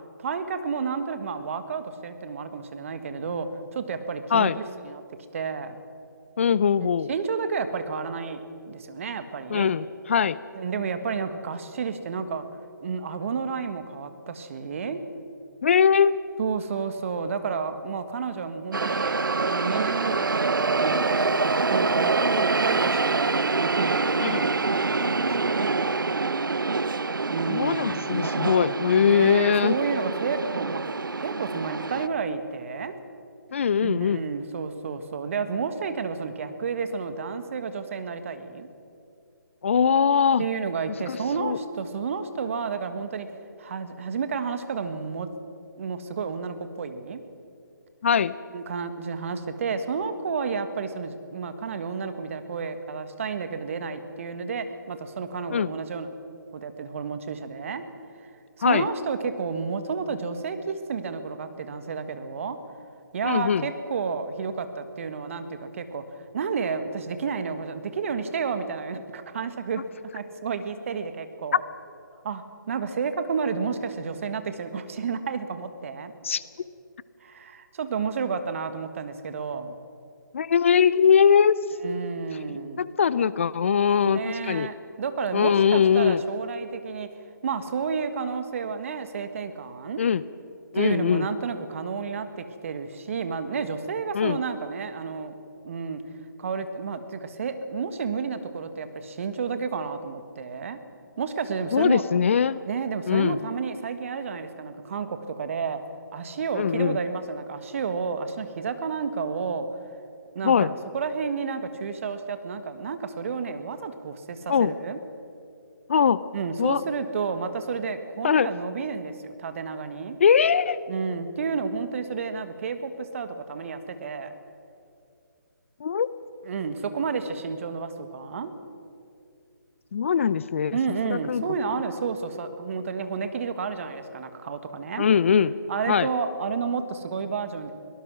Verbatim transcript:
体格もなんとなくまあワークアウトしてるっていうのもあるかもしれないけれど、ちょっとやっぱり筋肉質になってきて、うんうんうん、身長だけはやっぱり変わらないんですよね、やっぱりね、うん、はい。でもやっぱりなんかがっしりしてなんか、うん、顎のラインも変わったし、えー、そうそうそう、だからまあ彼女はもう本当にみんなすごい。へえ。そういうのが結構、まあ、結構その前にふたりぐらいいて、うんうんうん、そうそうそう。で、あともう一人いたのがその逆でその男性が女性になりたいおっていうのがいて、その人その人はだから本当には初めから話し方もももうすごい女の子っぽいはい感じで話してて、その子はやっぱりその、まあ、かなり女の子みたいな声からしたいんだけど出ないっていうので、またその彼女と同じようなことやってて、ホルモン注射で。その人は結構もともと女性気質みたいなところがあって男性だけど、いやー、うんうん、結構ひどかったっていうのはなんていうか、結構なんで私できないのよ、できるようにしてよみたいな、なんか感触すごいヒステリーで結構、あ、なんか性格まででもしかして女性になってきてるかもしれないとか思ってちょっと面白かったなと思ったんですけど。えー、うんだったらなんか、うん、ね、確かにだからもしかしたら将来的にまあそういう可能性はね、性転換、うん、っていうのもなんとなく可能になってきてるし、まあね、女性がそのなんかね、うん、あの、うん、変わる、まあっていうかせ、もし無理なところってやっぱり身長だけかなと思って、もしかしてでもそれもそうですね。ね、でもそれもたまに最近あるじゃないですか、なんか韓国とかで足を聞いたことありますよ、なんか足を足の膝かなんかをなんかそこら辺になんか注射をしてあって、なんかなんかそれをねわざと骨折させる。うん、そうするとまたそれで骨が伸びるんですよ、縦長に。えー、うん、っていうのを本当にそれなんか K-ポップ スターとかたまにやってて、うん、そこまでして身長伸ばすとか。そうなんですね。うんうん、そういうのある。そうそうそう、本当にね、骨切りとかあるじゃないですか、なんか顔とかね。うんうん、あれと、はい、あれのもっとすごいバージョン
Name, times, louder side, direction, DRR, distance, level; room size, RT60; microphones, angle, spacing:
voice 1, 0.2-5.0 5.3-5.8 7.1-9.7 10.5-12.5 12.8-15.0 16.4-22.3 22.5-23.3 23.6-24.5 24.8-25.8 27.3-27.9 28.9-32.9 33.8-38.7 40.4-43.3 43.6-45.3 45.8-47.2 48.5-56.1 56.5-57.8 58.2-58.3 58.6-62.6 63.1-69.8 70.1-71.6 72.2-76.1 77.2-79.7 81.8-82.8 84.0-87.1 87.4-90.1 90.7-95.4 95.6-96.0 96.4-100.8 101.2-102.1 102.7-105.8 106.1-109.7 110.3-115.0 116.3-120.2 120.9-124.3 126.4-128.6 130.7-135.1 135.7-137.7, right 5 dB, 40° right, 9 dB, 1.6 m, -31 dB
voice 2, 6.4-7.1 9.5-10.4 15.6-16.1 22.3-22.4 24.2-24.4 27.5-29.8 33.5-34.2 39.6-40.4 41.1-41.6 48.0-48.3 55.5-55.7 58.6-58.9 63.2-63.6 76.2-76.4 80.3-81.6 82.8-84.2 84.5-84.7 85.3-86.2 90.0-90.2 90.7-91.3 94.1-94.4 101.7-102.6 103.1-103.4 106.5-107.0 110.4-110.7 114.5-114.7 115.9-116.2 116.6-116.8 118.2-118.5 120.2-120.8 125.8-126.1 129.9-130.8 131.1-131.5 135.0-135.5 135.9-136.1, left 7 dB, 40° left, 17 dB, 0.5 m, -21 dB
sound 1, 18.7-32.1, right 3 dB, 80° right, 0.8 m, -26 dB
23.5 x 18.0 x 6.2 m, 2.4 s
figure-of-eight pair, 150°, 11 cm